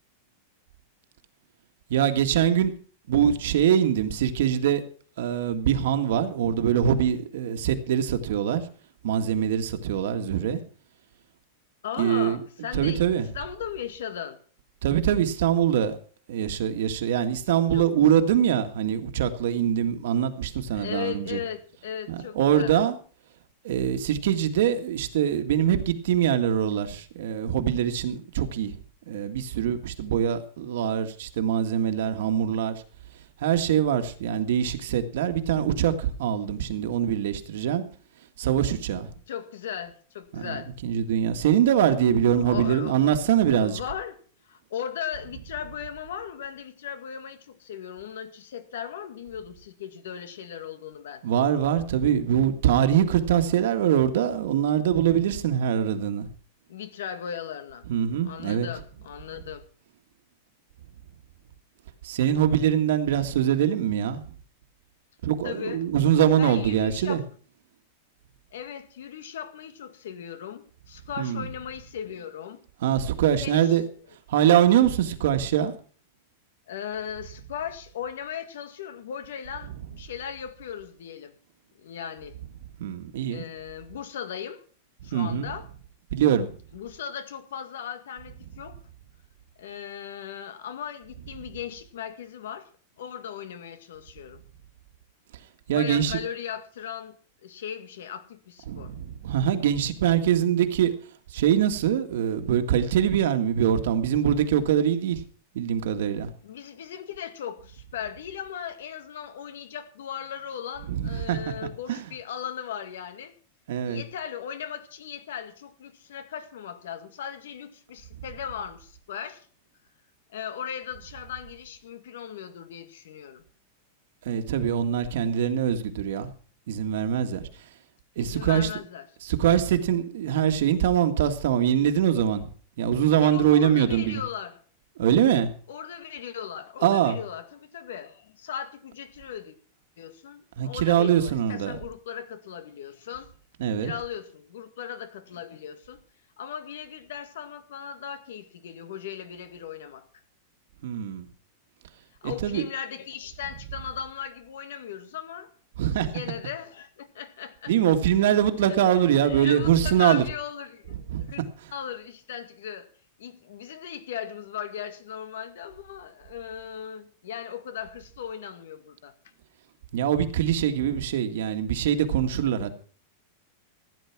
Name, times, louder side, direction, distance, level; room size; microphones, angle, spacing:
voice 1, 1.9-2.7 3.1-4.8 5.2-8.6 9.0-10.6 12.0-12.4 12.7-13.3 14.8-16.0 16.3-21.4 22.1-22.9 23.6-28.7 29.1-32.7 33.4-37.8 38.4-39.1 40.3-40.6 40.8-43.8 51.2-56.3 57.9-58.7 62.0-64.2 65.2-67.2 71.2-71.4 72.8-73.8 74.3-75.7 82.8-83.4 85.1-85.5 86.1-86.5 95.7-96.2 98.7-100.9 101.3-105.2 105.6-106.3 110.9-111.4 111.9-112.0 113.7-114.0 124.3-126.3 126.7-127.5 128.2-128.7 129.2-132.5 132.8-134.2 135.0-135.5 136.8-137.2 140.6-141.8 143.6-143.9 150.8-151.3 152.2-152.6 155.8-156.1 157.7-160.2 161.1-161.2 169.9-172.7, right 9 dB, 65° right, 1.8 m, -23 dB
voice 2, 11.8-14.4 17.7-17.9 20.7-22.8 39.3-40.7 42.4-43.2 43.6-44.2 44.5-51.2 56.7-57.9 58.2-59.7 65.4-65.9 66.4-67.2 68.5-72.6 73.4-73.8 76.7-81.3 81.8-82.4 83.3-84.6 85.0-85.7 86.7-88.8 89.6-92.7 93.0-94.4 95.7-97.2 97.4-98.9 106.4-113.3 113.8-119.5 120.3-123.4 128.2-129.1 133.2-134.6 135.7-139.6 140.0-143.3 143.8-146.0 146.4-150.1 152.2-155.5 155.8-157.7 158.2-161.4 161.7-162.9 163.2-169.1, left 8 dB, 80° left, 2.0 m, -37 dB
15.5 x 10.0 x 6.0 m
supercardioid pair, 175°, 0 cm